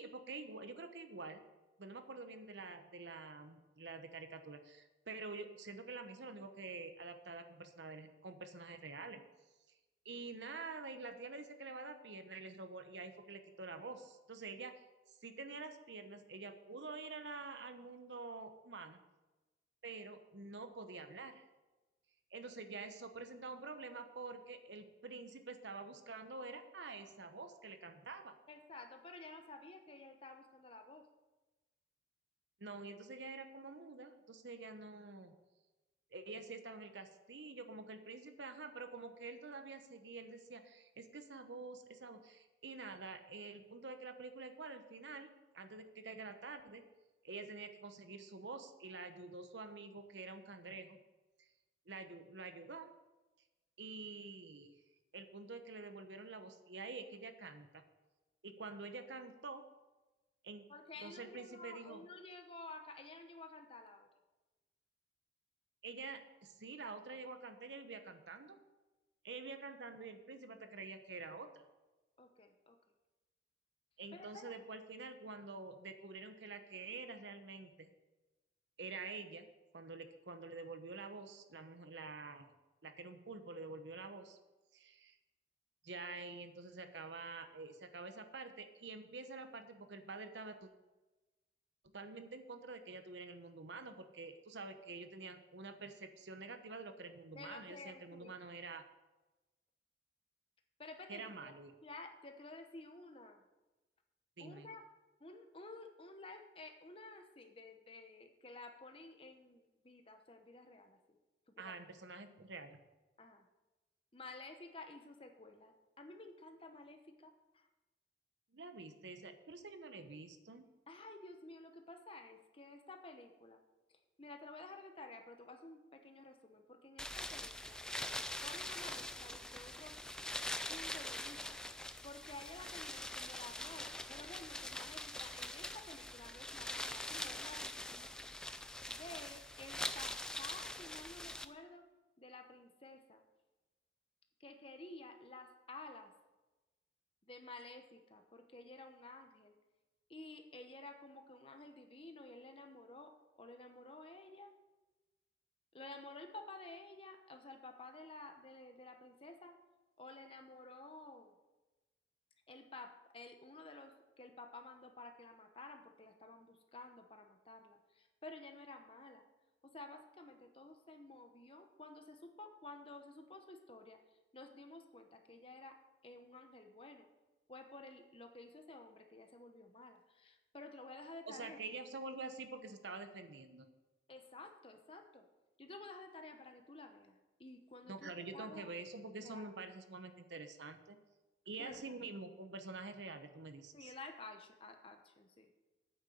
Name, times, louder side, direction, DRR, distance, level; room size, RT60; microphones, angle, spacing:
voice 1, 0.0-1.4 1.8-9.2 10.0-14.7 15.2-19.0 19.8-21.5 22.3-28.4 32.6-35.4 36.1-46.8 47.2-51.0 51.9-52.9 53.8-54.7 55.1-57.8 58.4-59.6 60.4-60.6 61.0-62.1 65.8-68.6 69.2-71.5 74.0-77.9 78.8-79.5 79.7-82.5 82.8-84.4 84.7-85.2 85.8-90.7 91.9-98.8 101.1-101.7 104.4-104.7 111.6-112.8 118.5-120.7 181.3-183.7 187.9-191.0 191.5-193.9, right 3 dB, 85° right, 9 dB, 0.9 m, -48 dB
voice 2, 28.5-31.0 60.7-64.1 72.2-72.8 74.1-74.5 97.3-98.4 100.8-101.5 101.8-103.4 104.4-104.8 105.2-111.0 111.5-111.8 113.2-113.4 114.1-117.3 120.9-123.6 124.2-127.8 128.4-129.9 130.7-131.6 132.0-138.1 138.9-141.8 142.2-143.2 144.4-146.1 147.3-149.5 150.1-153.1 153.4-154.5 155.7-159.5 160.0-161.3 162.5-169.2 169.6-174.0 174.3-175.7 176.0-177.1 177.5-181.6 184.1-185.2 185.6-188.7 189.2-189.4 191.6-191.8 193.7-195.5, left 2 dB, 30° left, 6 dB, 1.0 m, -53 dB
sound 1, 127.0-141.5, left 1 dB, 5° left, 0.3 m, -44 dB
9.0 x 6.7 x 7.7 m, 1.1 s
head